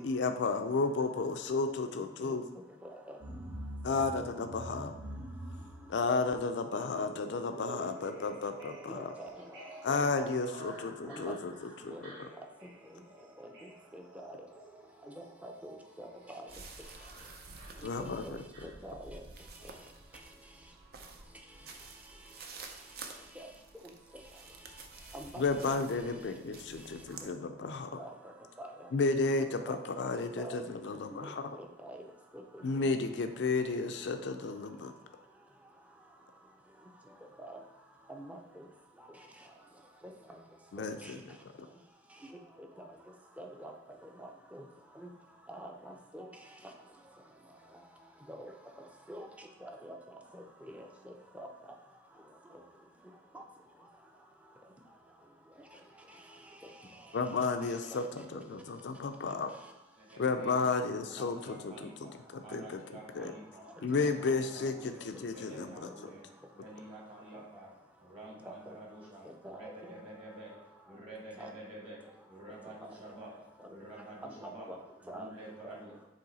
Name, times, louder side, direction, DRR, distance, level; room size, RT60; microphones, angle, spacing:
voice 1, 0.0-2.5 3.8-4.9 5.9-9.1 9.8-12.3 17.8-18.4 25.4-28.0 28.9-31.4 32.6-34.9 40.7-41.4 57.1-59.5 60.2-62.8 63.1-63.3 63.8-65.9, left 3 dB, 80° left, 7 dB, 0.4 m, -33 dB
sound 1, 3.2-19.3 19.6-19.7, right 1 dB, 80° right, 1.6 m, -48 dB
voice 2, 8.9-9.3 9.9-10.0 11.1-11.3 11.9-12.0 13.4-13.5 13.9-14.3 15.4-16.5 18.2-18.4 18.8-19.2 23.4-23.5 25.1-25.6 28.0-28.1 28.6-28.9 29.4-29.8 30.4-30.6 31.1-32.0 32.3-32.8 37.4-37.6 38.1-38.6 40.8-41.1 43.4-43.7 44.2-44.6 45.0-45.1 45.5-46.3 48.3-48.5 49.1-49.3 49.6-50.0 50.3-51.5 65.8-65.9 68.5-68.7 69.4-69.6 71.4-71.5 74.4-74.8 75.1-75.3 75.6-75.8, right 1 dB, 10° right, 2 dB, 0.6 m, -46 dB
sound 2, 16.5-27.3, right 3 dB, 60° right, 0.6 m, -51 dB
voice 3, 60.0-60.8 61.1-67.7 68.0-73.4 73.7-76.0, right 1 dB, 35° right, -4 dB, 2.0 m, -50 dB
7.4 x 3.1 x 4.0 m, 0.94 s
head